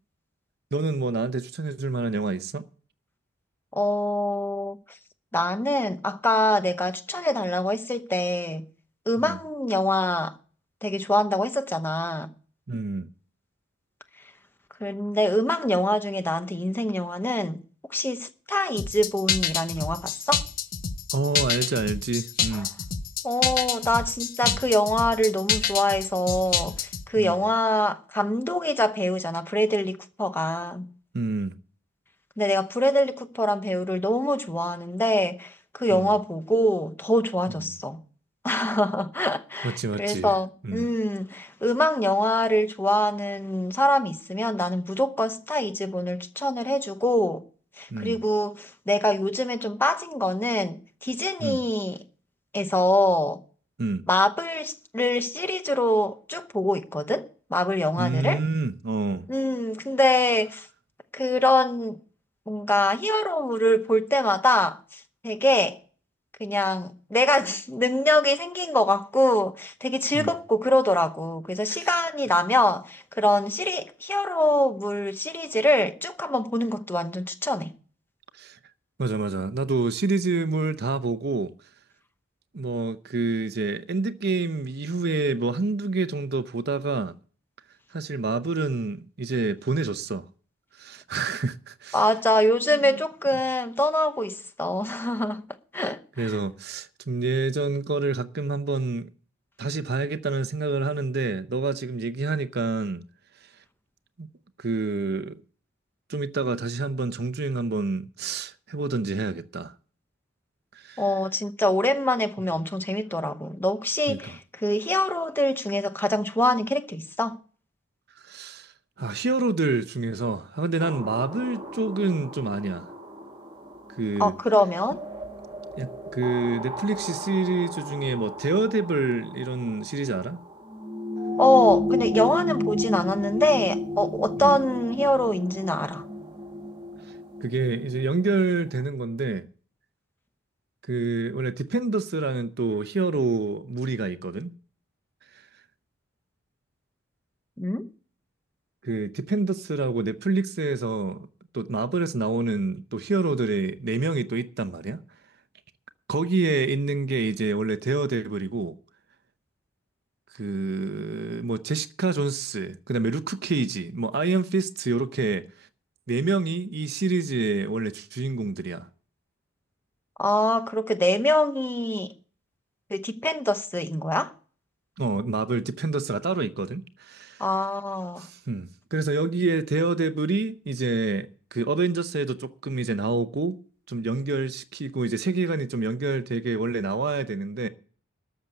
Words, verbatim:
너는 뭐 나한테 추천해 줄 만한 영화 있어? 어, 나는 아까 내가 추천해 달라고 했을 때 음, 음악 영화 되게 좋아한다고 했었잖아. 음, 그런데 음악 영화 중에 나한테 인생 영화는 혹시 스타 이즈 본이라는 영화 봤어? 어, 알지, 알지. 음, 어, 나 진짜 그 영화를 너무 좋아해서 그 음, 영화 감독이자 배우잖아, 브래들리 쿠퍼가. 음, 근데 내가 브래들리 쿠퍼란 배우를 너무 좋아하는데 그 영화 음, 보고 더 음. 좋아졌어. 맞지, 맞지. 그래서 음, 음, 음악 영화를 좋아하는 사람이 있으면 나는 무조건 스타 이즈 본을 추천을 해주고 음, 그리고 내가 요즘에 좀 빠진 거는 음, 디즈니에서 음, 마블을 시리즈로 쭉 보고 있거든? 마블 영화들을? 음, 어, 음, 근데 그런 뭔가 히어로물을 볼 때마다 되게 그냥 내가 능력이 생긴 것 같고 되게 음, 즐겁고 그러더라고. 그래서 시간이 나면 그런 시리, 히어로물 시리즈를 쭉 한번 보는 것도 완전 추천해. 맞아, 맞아. 나도 시리즈물 다 보고, 뭐, 그, 이제, 엔드게임 이후에 뭐 한두 개 정도 보다가, 사실 마블은 이제 보내줬어. 맞아. 요즘에 조금 떠나고 있어. 그래서 좀 예전 거를 가끔 한번 다시 봐야겠다는 생각을 하는데, 너가 지금 얘기하니까 그 좀 이따가 다시 한번 정주행 한번 해보든지 해야겠다. 어, 진짜 오랜만에 보면 엄청 재밌더라고. 너 혹시 그러니까. 그 히어로들 중에서 가장 좋아하는 캐릭터 있어? 아, 히어로들 중에서. 아, 근데 난 마블 쪽은 좀 아니야. 어, 그, 그러면? 약, 그 넷플릭스 시리즈 중에 뭐 데어데블 이런 시리즈 알아? 어, 근데 영화는 보진 않았는데, 어, 음. 어떤 히어로인지는 알아. 그게 이제 연결되는 건데, 그 원래 디펜더스라는 또 히어로 무리가 있거든. 응? 그 디펜더스라고 넷플릭스에서 또 마블에서 나오는 또 히어로들의 네 명이 또 있단 말이야. 거기에 있는 게 이제 원래 데어데블이고 그 뭐 제시카 존스, 그다음에 루크 케이지, 뭐 아이언 피스트 요렇게 네 명이 이 시리즈의 원래 주- 주인공들이야. 아, 그렇게 네 명이 그 디펜더스인 거야? 어, 마블 디펜더스가 따로 있거든. 아, 음. 그래서 여기에 데어데블이 이제 그 어벤져스에도 조금 이제 나오고 좀 연결시키고 이제 세계관이 좀 연결되게 원래 나와야 되는데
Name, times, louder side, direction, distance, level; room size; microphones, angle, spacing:
voice 1, 0.7-2.7 9.3-9.4 12.7-13.1 21.1-22.7 24.4-24.6 27.2-27.4 31.1-31.5 35.9-36.1 39.6-40.3 40.6-40.9 47.9-48.2 51.4-51.6 53.8-54.0 58.0-59.2 70.1-70.3 71.7-71.9 78.4-78.6 79.0-81.5 82.5-87.1 87.9-90.2 90.8-92.0 92.7-92.8 95.8-95.9 96.2-99.1 99.6-103.0 104.2-104.3 104.6-105.4 106.1-109.7 110.7-111.0 114.1-114.4 118.2-118.7 119.0-122.9 124.0-124.3 125.8-130.4 134.4-134.6 137.4-139.5 140.9-144.5 148.8-151.3 151.5-155.0 156.1-158.7 160.3-165.4 166.1-168.9 175.0-177.4 178.2-183.6 183.9-187.7, right 3 dB, 50° right, 0.7 m, -27 dB
voice 2, 3.7-4.8 5.3-8.7 9.1-10.3 10.8-12.3 14.8-17.6 17.9-20.4 22.5-22.6 23.2-30.9 32.4-38.0 38.4-47.4 47.8-52.0 52.5-53.4 54.1-58.4 59.3-60.7 61.1-62.0 62.5-65.8 66.4-77.7 91.9-95.4 95.7-96.3 111.0-117.4 124.2-125.0 131.4-136.0 147.6-147.9 170.2-172.1 172.9-174.3 177.4-178.3, left 1 dB, 10° left, 0.8 m, -24 dB
sound 1, 18.8-27.0, left 7 dB, 45° left, 1.0 m, -27 dB
sound 2, 120.8-138.8, left 1 dB, 25° right, 2.2 m, -32 dB
13.5 x 6.8 x 8.1 m
head